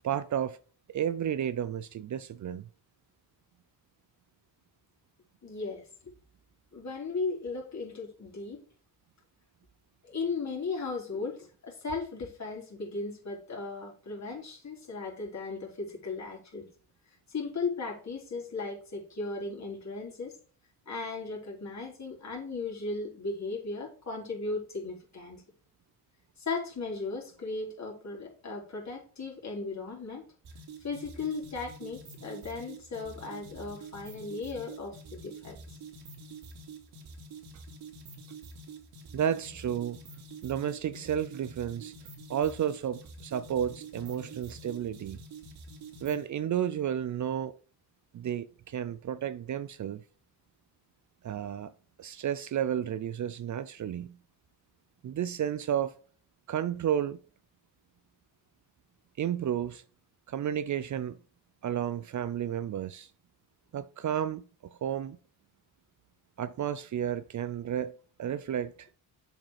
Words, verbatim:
part of everyday domestic discipline. Yes. When we look into deep, in many households, self defense begins with uh, preventions rather than the physical actions. Simple practices like securing entrances and recognizing unusual behavior contribute significantly. Such measures create a, prote- a protective environment. Physical techniques uh, then serve as a final layer of the defense. That's true. Domestic self defense also sup- supports emotional stability. When individuals know they can protect themselves, uh, stress level reduces naturally. This sense of control improves communication along family members. A calm home atmosphere can re- reflect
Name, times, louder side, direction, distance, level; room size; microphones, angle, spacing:
voice 1, 0.0-0.6 0.9-2.7 39.1-40.0 40.4-41.9 42.3-45.2 46.0-47.5 48.1-50.0 51.2-51.7 52.0-54.1 55.0-56.0 56.5-57.2 59.2-59.8 60.3-61.2 61.6-63.1 63.7-65.2 66.4-67.9 68.2-68.9, right 9 dB, 45° right, 0.6 m, -32 dB
voice 2, 5.4-6.1 6.7-8.6 10.0-16.7 17.3-20.4 20.9-25.4 26.4-30.3 30.8-35.6, left 3 dB, 45° left, 3.8 m, -36 dB
sound 1, 30.4-46.3, right 3 dB, 75° right, 2.9 m, -47 dB
7.4 x 5.2 x 4.7 m
cardioid pair, 90°, 40 cm